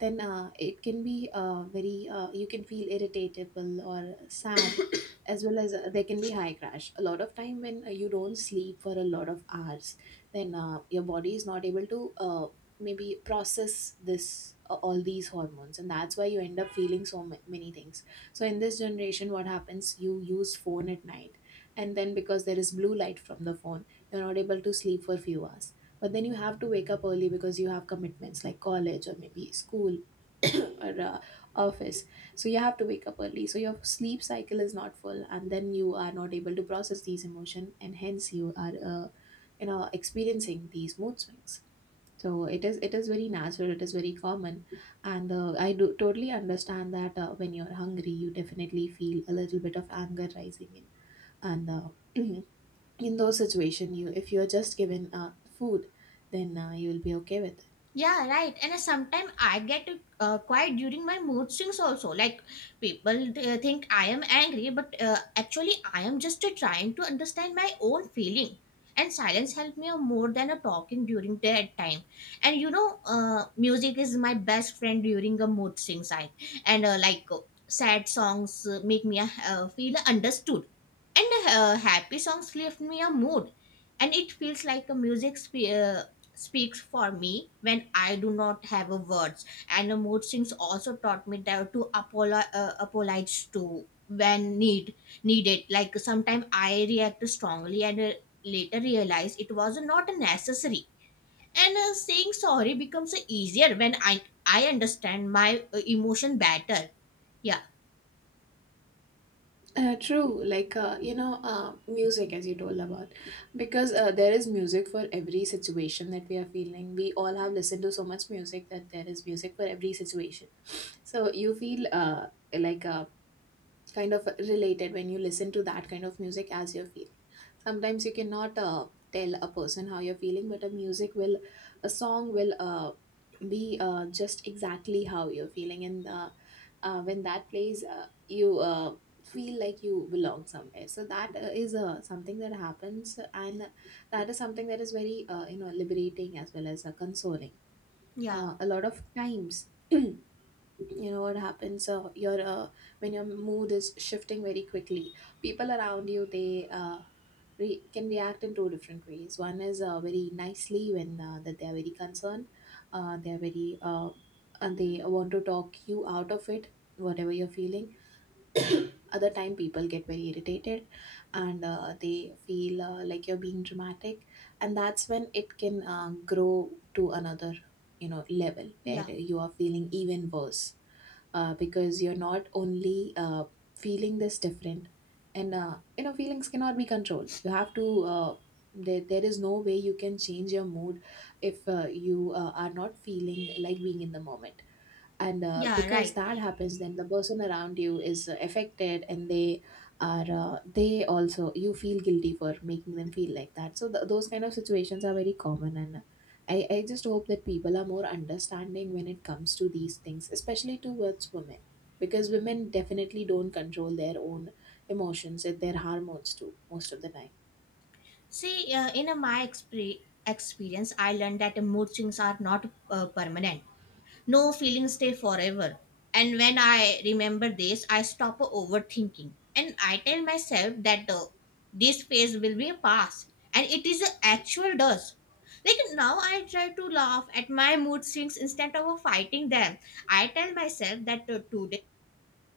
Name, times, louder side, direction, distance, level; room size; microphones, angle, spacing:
voice 1, 0.0-4.7 5.3-12.5 12.8-23.8 24.1-25.7 26.0-30.0 30.4-41.6 42.2-52.4 53.0-55.3 55.6-57.6 109.7-120.4 120.7-123.1 123.9-127.0 127.3-132.9 133.4-139.0 139.3-147.5 148.3-149.6 149.9-150.2 150.8-157.1 157.6-164.1 164.6-166.7 167.0-168.0 168.5-177.6 178.0-183.5 183.8-184.9 185.3-188.4 188.7-194.5 194.9-206.0 206.3-211.6 212.0-217.3, right 2 dB, 35° right, 0.7 m, -32 dB
voice 2, 4.6-5.1 57.9-68.5 69.0-77.4 77.7-80.7 81.1-83.5 84.0-86.1 86.5-93.8 94.1-100.8 101.5-106.9 107.4-107.7 148.2-148.4 178.9-179.1 195.6-196.1 218.3-220.0 220.3-223.6 224.3-225.8 226.1-231.3 231.7-233.2 233.5-235.1 235.5-241.8, left 4 dB, 50° left, 0.6 m, -28 dB
5.7 x 2.6 x 2.4 m
head